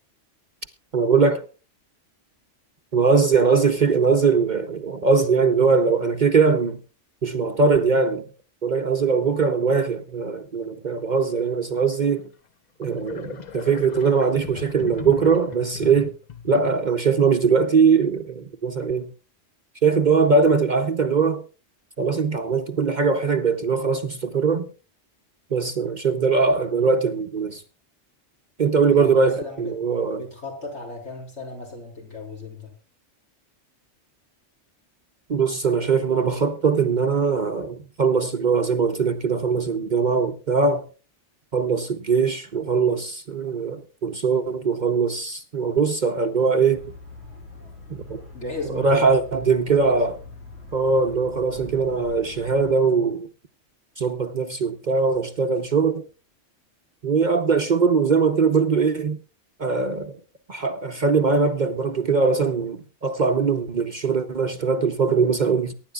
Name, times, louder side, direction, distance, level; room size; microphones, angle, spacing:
voice 1, 0.9-1.5 2.9-6.8 7.2-8.3 8.6-12.3 12.8-16.1 16.4-19.1 19.8-21.4 22.0-24.7 25.5-27.6 28.6-30.2 35.3-40.9 41.5-46.9 47.9-48.2 48.7-50.2 50.7-53.3 54.0-56.1 57.0-59.2 59.6-60.2 60.5-65.7, right 5 dB, 45° right, 0.8 m, -21 dB
sound 1, 12.1-12.2 12.8-17.0, left 7 dB, 40° left, 0.9 m, -38 dB
voice 2, 28.9-29.7 30.1-32.7 48.3-49.1, left 2 dB, 65° left, 4.8 m, -35 dB
sound 2, 46.7-52.7, left 3 dB, 90° left, 5.3 m, -43 dB
23.5 x 10.5 x 2.3 m
omnidirectional pair, 1.2 m